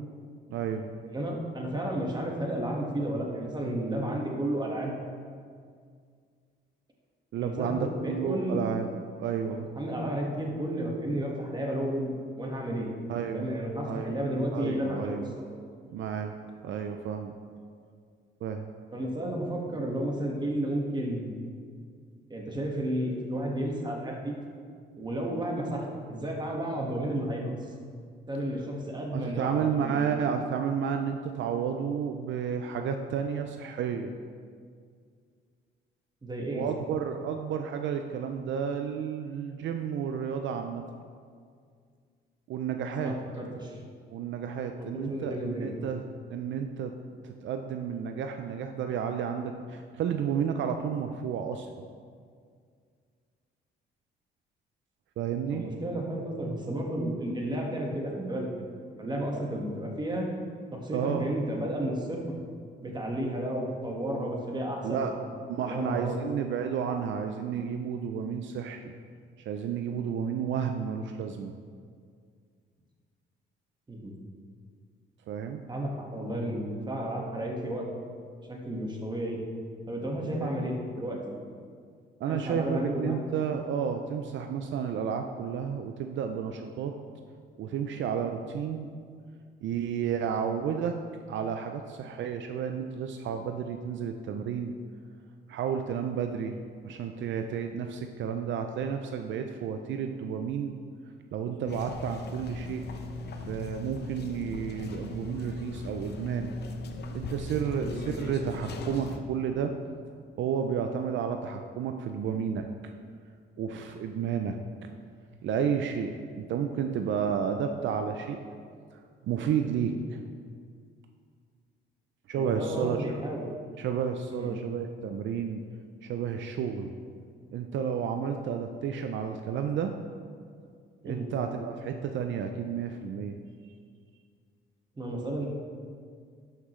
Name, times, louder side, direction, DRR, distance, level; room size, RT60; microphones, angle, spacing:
voice 1, 0.5-0.9 7.3-8.9 9.2-9.7 13.1-13.5 13.8-14.1 14.5-15.3 15.9-17.4 18.4-18.7 29.1-34.1 36.5-40.8 42.5-43.2 44.1-46.0 46.3-46.9 47.2-51.7 55.2-55.7 60.9-61.2 64.8-65.1 65.5-68.9 69.5-71.5 75.3-75.6 80.3-80.6 82.2-86.9 87.6-88.9 89.6-94.7 95.5-100.8 101.3-102.8 103.4-106.5 107.1-109.7 110.4-112.7 113.6-114.9 115.4-118.4 118.9-119.0 119.3-120.2 122.3-123.2 123.8-125.6 126.0-126.9 127.5-129.9 131.0-133.4, right 7 dB, 70° right, 5 dB, 0.5 m, -31 dB
voice 2, 1.0-5.0 7.4-8.6 9.5-12.1 12.4-12.9 13.3-15.2 18.9-21.3 22.3-24.3 25.0-27.7 28.3-30.1 36.2-36.9 43.0-43.8 44.8-45.7 55.5-58.5 59.0-60.3 60.7-62.4 62.8-65.1 65.6-66.2 73.9-74.2 75.7-77.9 78.5-79.4 79.9-81.3 82.2-83.2 107.7-107.9 119.8-120.0 122.4-123.5 124.3-124.5 131.0-131.3 135.0-135.5, right 1 dB, 20° right, -1 dB, 1.6 m, -32 dB
sound 1, 101.7-109.2, left 2 dB, 60° left, 0.8 m, -39 dB
12.0 x 5.8 x 3.2 m, 2.1 s
cardioid pair, 90°, 20 cm